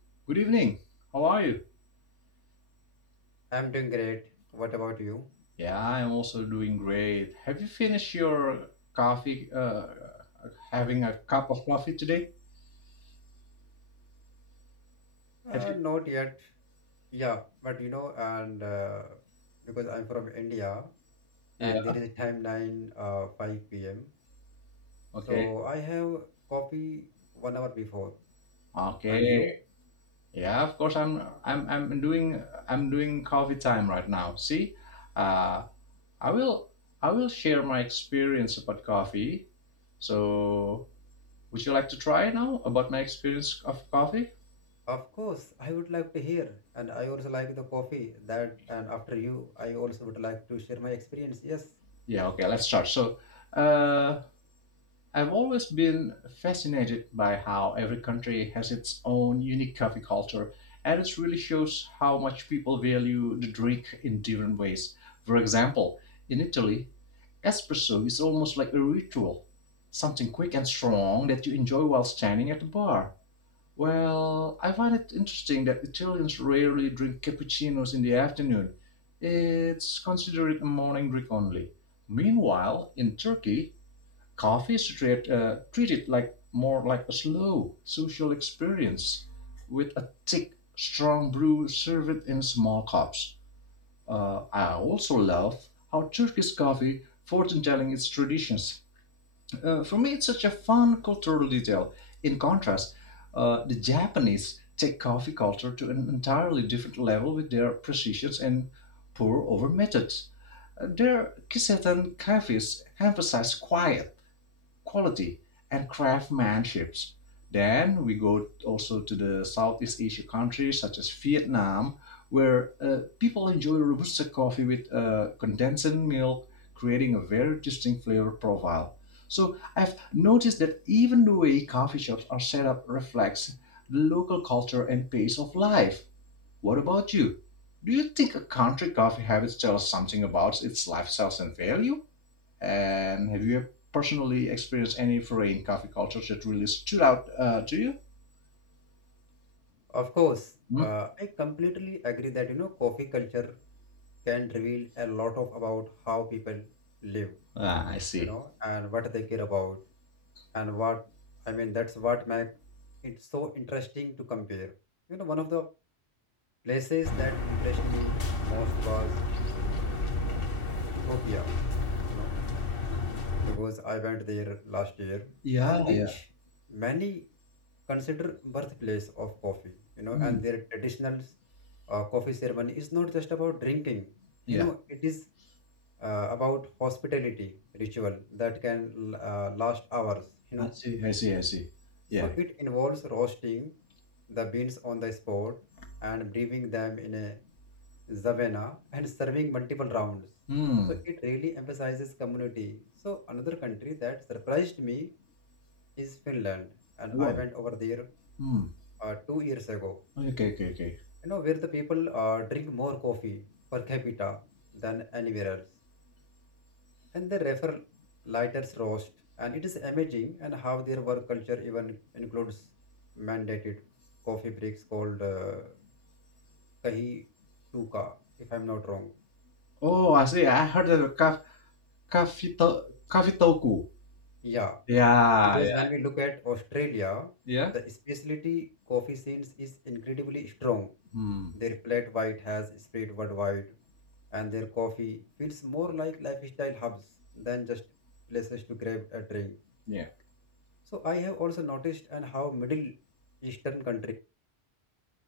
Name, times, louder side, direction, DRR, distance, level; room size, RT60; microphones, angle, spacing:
voice 1, 0.3-0.7 1.1-1.6 5.6-8.7 9.0-10.1 10.4-12.3 15.5-15.7 21.6-22.0 25.1-25.5 28.7-29.5 30.3-35.6 36.2-36.6 37.0-39.4 40.0-40.8 41.5-44.3 52.1-54.2 55.1-56.2 56.4-60.5 60.8-65.9 66.3-66.8 67.4-69.4 69.9-73.1 73.8-78.7 79.2-81.7 82.1-83.7 84.4-86.3 86.5-89.2 89.7-89.9 90.3-90.5 90.8-93.3 94.1-95.6 95.9-97.0 97.3-98.8 99.5-104.5 104.8-108.6 109.2-110.2 110.5-114.0 114.9-115.3 115.7-117.1 117.5-126.4 126.8-128.9 129.3-133.5 133.9-136.0 136.6-137.3 137.8-142.0 142.6-143.6 143.9-147.9 150.7-150.9 157.6-158.3 175.4-176.1 180.1-180.4 184.5-184.7 190.6-191.7 192.1-192.4 200.5-201.0 207.1-207.4 208.4-208.7 210.2-210.9 229.8-231.4 232.1-233.8 234.9-235.9 237.5-237.7 241.1-241.5 249.9-250.1, left 5 dB, 70° left, 3 dB, 1.8 m, -27 dB
voice 2, 3.5-4.2 4.5-5.3 15.4-16.5 17.1-19.1 19.6-20.9 21.6-24.1 25.3-26.2 26.5-27.1 27.4-28.1 29.1-29.5 44.9-51.6 149.9-150.5 150.8-153.6 154.3-156.7 157.0-157.4 158.2-159.8 160.5-161.0 161.5-162.5 163.0-164.7 165.1-165.7 166.6-169.1 171.1-171.5 172.1-172.3 173.4-175.3 175.6-176.2 176.7-177.2 177.9-181.3 181.9-184.1 184.5-185.2 186.0-190.2 190.5-190.7 192.4-193.7 194.3-195.5 196.0-197.4 198.1-200.3 201.2-205.1 206.0-206.7 207.0-208.1 209.0-210.0 211.2-213.4 213.7-214.4 214.7-215.6 217.1-217.8 218.3-219.1 219.4-222.6 223.2-223.8 224.2-225.7 226.8-227.2 227.7-228.1 228.5-229.1 234.4-234.8 235.4-237.3 238.1-240.9 241.5-243.7 244.3-247.0 247.3-247.8 248.3-249.6 251.0-252.9 253.4-254.1, left 4 dB, 30° left, 2 dB, 1.8 m, -32 dB
sound 1, 167.0-173.6, left 3 dB, 50° left, 1.5 m, -30 dB
10.0 x 6.5 x 2.7 m, 0.25 s
omnidirectional pair, 1.2 m